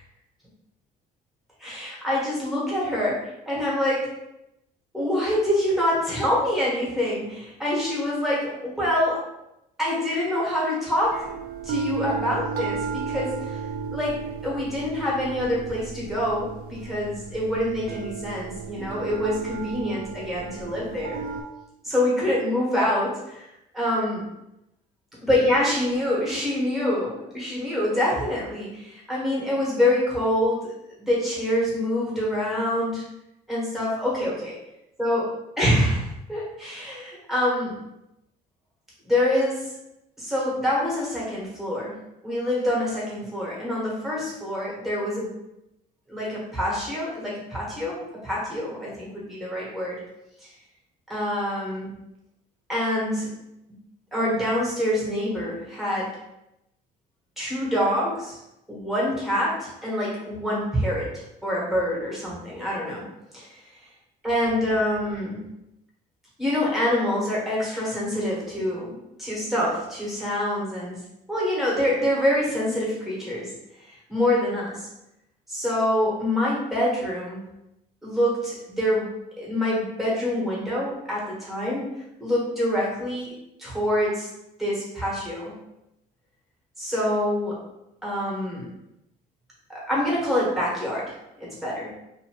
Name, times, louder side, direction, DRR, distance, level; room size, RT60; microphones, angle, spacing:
voice 1, 1.6-4.1 4.9-9.2 9.8-11.3 11.6-13.6 13.9-21.2 21.8-23.5 23.7-24.3 25.2-30.7 31.0-33.0 33.5-34.5 35.0-35.2 35.6-37.8 39.0-39.7 40.2-41.9 42.2-45.3 46.1-50.0 50.4-50.5 51.1-51.9 52.7-53.3 54.1-56.2 57.4-58.4 58.7-61.1 61.4-63.0 63.3-63.6 64.2-65.4 66.4-70.9 71.3-73.5 73.8-74.8 75.5-77.4 78.0-79.1 79.4-81.9 82.2-83.3 83.6-84.3 84.6-85.5 86.8-87.6 88.0-88.6 89.7-91.1 91.4-91.9, left 1 dB, ahead, -5 dB, 1.3 m, -26 dB
sound 1, 11.0-21.4, right 5 dB, 65° right, 0.5 m, -34 dB
2.8 x 2.5 x 3.0 m, 0.86 s
cardioid pair, 110°, 17 cm